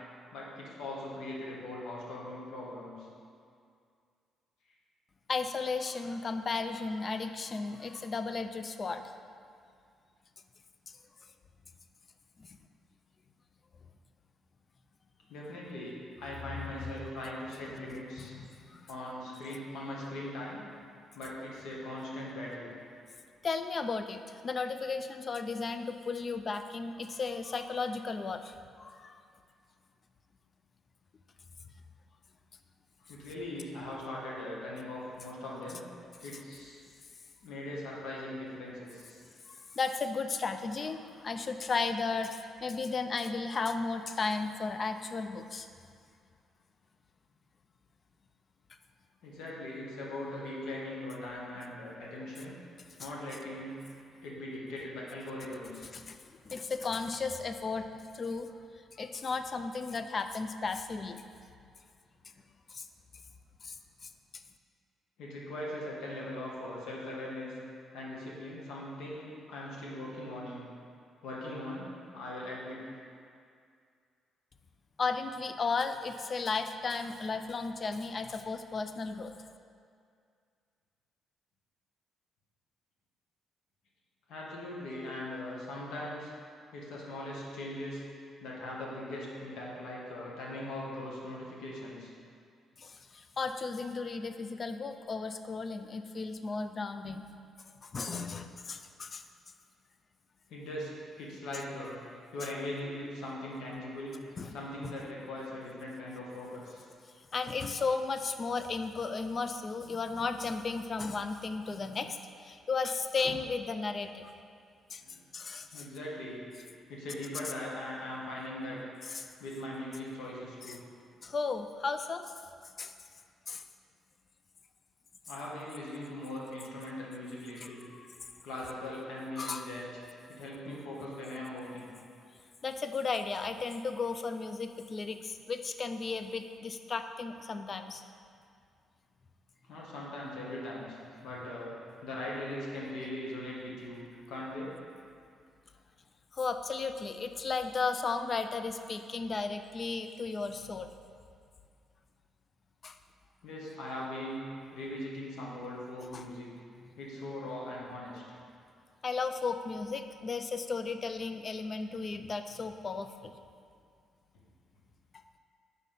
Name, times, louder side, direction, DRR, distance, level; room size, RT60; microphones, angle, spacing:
voice 1, 0.3-3.1 15.3-18.3 18.9-20.6 21.1-22.7 33.1-35.8 36.2-36.8 37.4-39.2 49.2-52.6 53.0-53.8 54.2-55.9 65.2-67.5 67.9-70.7 71.2-73.0 84.3-86.3 86.7-88.0 88.4-92.1 100.5-102.0 102.3-104.1 104.5-106.8 115.0-115.2 115.7-116.4 116.9-118.8 119.4-120.8 125.3-127.9 128.4-129.9 130.3-131.9 139.7-141.0 141.2-141.7 142.0-144.7 153.4-154.4 154.7-156.5 157.0-158.2, left 1 dB, 85° left, -4 dB, 1.3 m, -40 dB
voice 2, 5.3-9.1 12.4-12.5 18.2-18.9 23.4-29.2 39.5-45.7 55.9-56.2 56.4-58.5 58.9-61.2 62.7-62.9 63.6-63.8 64.0-64.1 75.0-79.3 92.8-97.3 97.8-99.2 104.4-104.6 104.8-104.9 107.3-114.3 114.9-115.0 115.3-115.9 119.1-119.3 120.7-120.8 121.2-122.3 122.8-122.9 123.5-123.6 127.6-127.7 128.0-128.1 129.4-129.7 132.6-138.0 146.3-150.9 152.8-153.0 156.1-156.3 159.0-163.3 165.1-165.2, left 4 dB, 40° left, 8 dB, 0.4 m, -35 dB
5.3 x 4.1 x 5.5 m, 2.3 s
cardioid pair, 90°, 0 cm